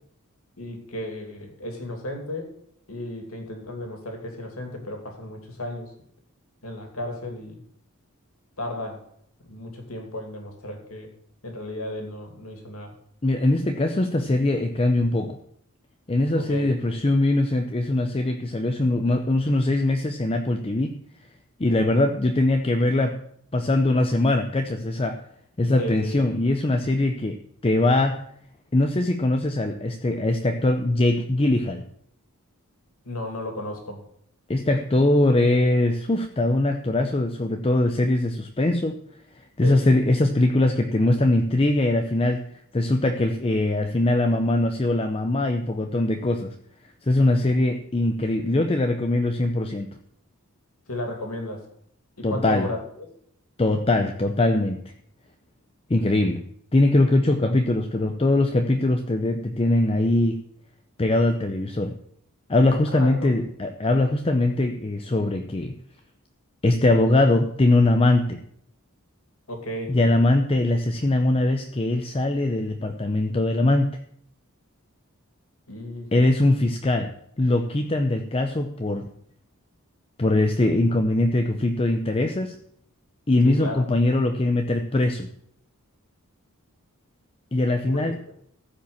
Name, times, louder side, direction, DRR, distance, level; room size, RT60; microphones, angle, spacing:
voice 1, 0.6-2.5 2.9-5.9 6.6-7.6 8.6-9.0 9.5-11.1 11.4-12.9 16.3-16.7 25.8-26.2 33.0-34.0 39.6-39.8 50.9-51.6 52.2-53.1 62.9-63.3 69.5-70.0 75.7-76.3 83.4-83.8 87.9-88.1, left 1 dB, 70° left, 3 dB, 2.7 m, -34 dB
voice 2, 13.2-15.4 16.1-21.0 21.6-23.2 23.5-25.2 25.6-28.2 28.7-31.8 34.5-39.0 39.6-42.5 42.7-46.5 47.0-49.9 52.2-52.7 53.6-54.9 55.9-56.5 56.7-60.4 61.0-62.0 62.5-65.8 66.6-68.4 69.9-74.0 76.1-79.1 80.2-82.6 83.3-85.3 87.5-88.2, left 2 dB, 25° left, 5 dB, 0.6 m, -22 dB
15.0 x 5.2 x 7.0 m, 0.68 s
head